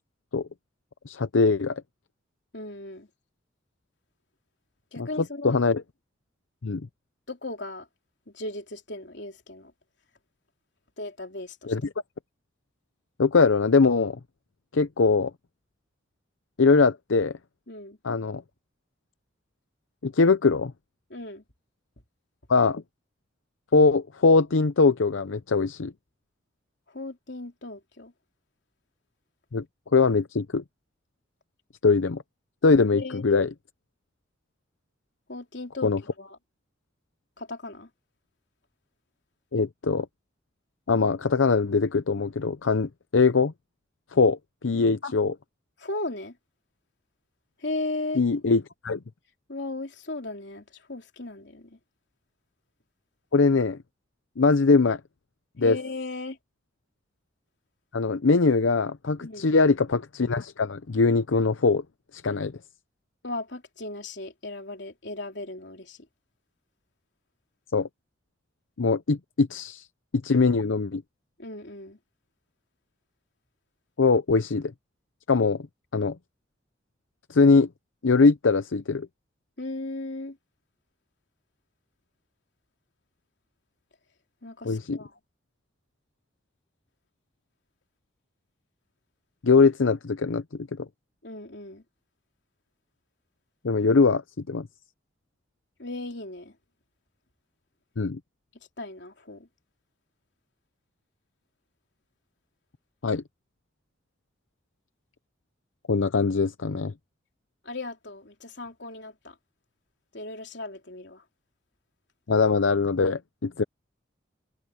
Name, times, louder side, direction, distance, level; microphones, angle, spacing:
voice 1, 1.1-1.8 5.0-5.1 5.4-5.8 6.6-6.8 11.7-11.8 13.2-14.2 14.7-15.3 16.6-17.3 18.0-18.4 20.0-20.7 22.5-22.8 23.7-25.9 29.5-29.6 29.9-30.6 31.8-32.2 32.6-33.5 35.8-36.0 39.5-40.1 40.9-43.5 44.1-45.3 48.2-49.0 53.3-53.8 54.4-55.0 55.6-55.8 57.9-61.8 62.1-62.5 67.7-67.9 68.8-69.9 70.2-71.0 74.0-74.7 75.3-75.7 75.9-76.2 77.3-77.7 78.0-79.1 84.6-85.0 89.4-90.4 90.8-90.9 93.6-94.2 94.5-94.7 98.0-98.2 103.0-103.2 105.9-106.9 112.3-113.6, left 4 dB, 85° left, 0.7 m, -22 dB
voice 2, 2.5-3.1 4.9-5.6 7.3-7.9 8.3-9.7 11.0-11.7 17.7-18.0 21.1-21.4 26.9-28.1 32.9-33.2 35.3-36.4 37.4-37.9 45.0-45.1 45.8-46.4 47.6-48.2 49.5-51.8 55.6-56.4 59.2-59.5 63.2-66.0 71.4-72.0 79.6-80.4 84.4-85.1 91.2-91.8 95.8-96.6 98.8-99.5 107.6-109.3 110.1-111.2, left 2 dB, 65° left, 3.4 m, -36 dB
head